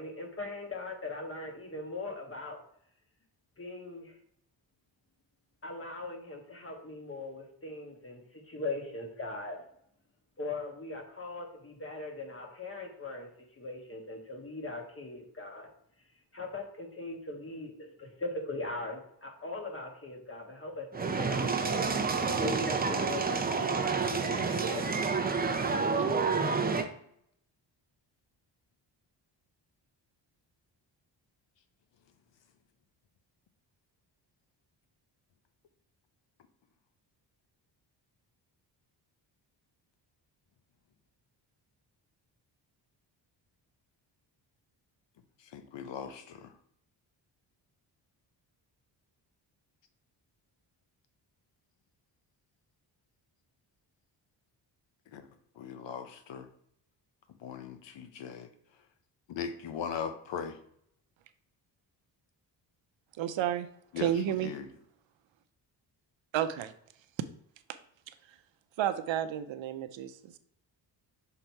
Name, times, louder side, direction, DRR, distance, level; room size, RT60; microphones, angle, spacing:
voice 1, 0.0-2.6 3.6-4.2 5.6-9.6 10.4-15.7 16.3-21.9 22.4-24.8, left 2 dB, 30° left, 2 dB, 1.5 m, -40 dB
sound 1, 20.9-26.8, right 4 dB, 20° right, 0.6 m, -29 dB
voice 2, 45.4-46.6 55.1-55.2 55.6-56.5 57.4-58.5 59.3-60.6 63.9-64.7, left 7 dB, 75° left, 9 dB, 0.9 m, -39 dB
voice 3, 63.2-63.7 64.0-64.5 66.3-66.7 67.7-67.8 68.1-68.2 68.8-70.4, right 11 dB, 85° right, 10 dB, 0.7 m, -31 dB
5.9 x 3.8 x 4.5 m, 0.69 s
cardioid pair, 105°, 44 cm